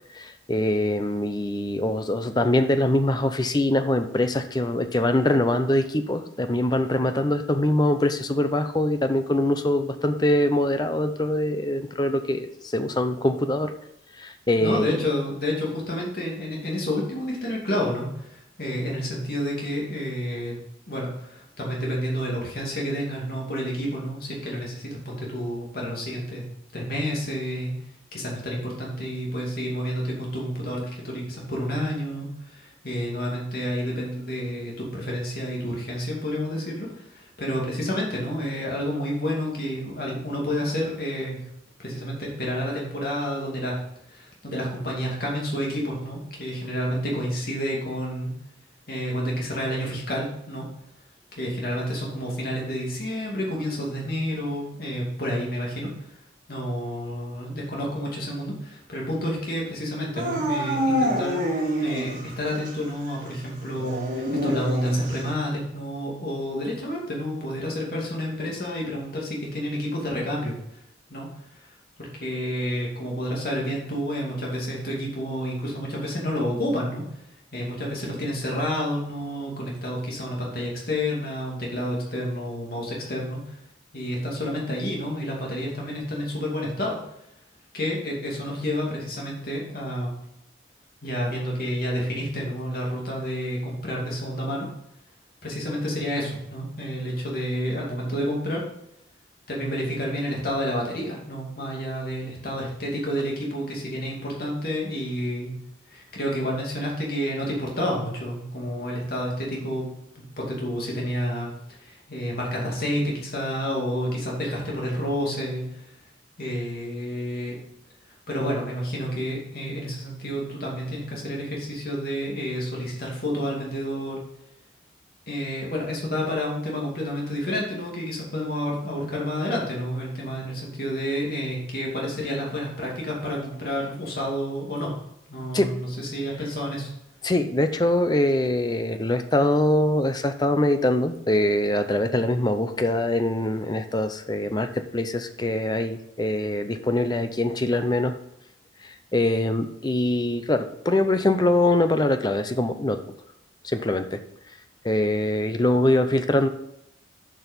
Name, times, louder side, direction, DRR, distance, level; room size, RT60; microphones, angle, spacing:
voice 1, 0.1-13.7 14.2-14.9 135.5-135.7 137.2-148.1 148.8-153.0 153.6-154.2 154.8-156.5, left 1 dB, 20° left, 9 dB, 0.5 m, -23 dB
voice 2, 14.6-20.6 20.9-26.4 26.7-41.5 41.8-48.3 48.9-50.7 51.4-56.2 56.5-61.5 61.8-70.8 71.1-83.6 83.9-87.2 87.7-90.1 91.0-94.7 95.4-98.6 99.5-105.5 105.9-109.9 110.1-116.0 116.4-117.6 118.3-124.2 125.3-134.9 135.3-136.9, equal, 50° left, -3 dB, 2.6 m, -30 dB
Dog / Siren, 60.2-62.3 62.7-62.8 63.8-65.3, equal, 45° right, 1.9 m, -26 dB
7.0 x 6.1 x 5.2 m, 0.79 s
head